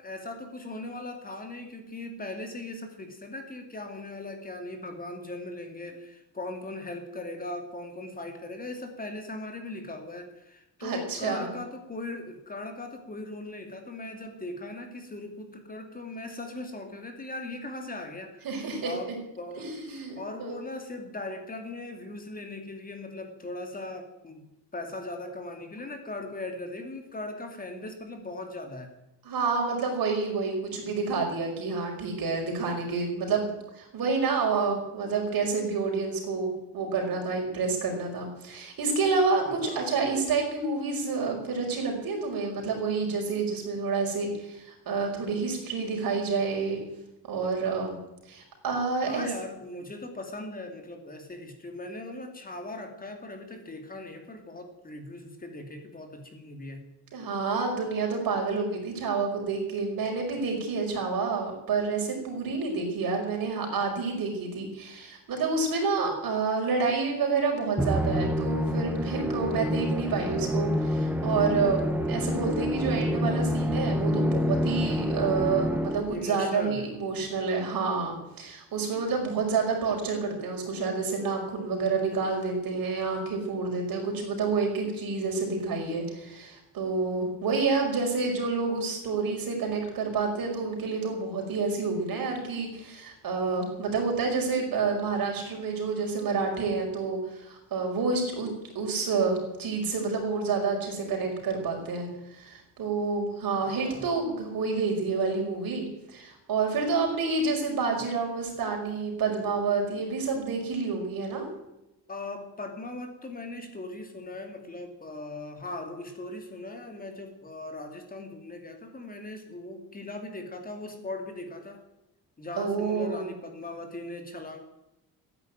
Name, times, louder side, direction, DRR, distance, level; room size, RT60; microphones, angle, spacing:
voice 1, 0.0-18.5 18.8-24.4 24.7-28.9 39.6-39.9 49.1-56.8 76.1-76.9 103.6-104.1 112.1-121.8 122.4-124.6, left 2 dB, 20° left, 5 dB, 2.3 m, -39 dB
voice 2, 10.8-11.5 18.4-18.9 19.6-20.6 29.2-33.5 33.8-46.8 47.3-48.0 48.3-49.3 57.1-98.5 98.7-111.5 122.6-123.2, right 4 dB, 55° right, 1 dB, 5.5 m, -29 dB
Musical instrument, 67.8-76.3, equal, 5° right, 1.0 m, -27 dB
14.0 x 9.9 x 9.1 m, 0.90 s
cardioid pair, 150°, 40 cm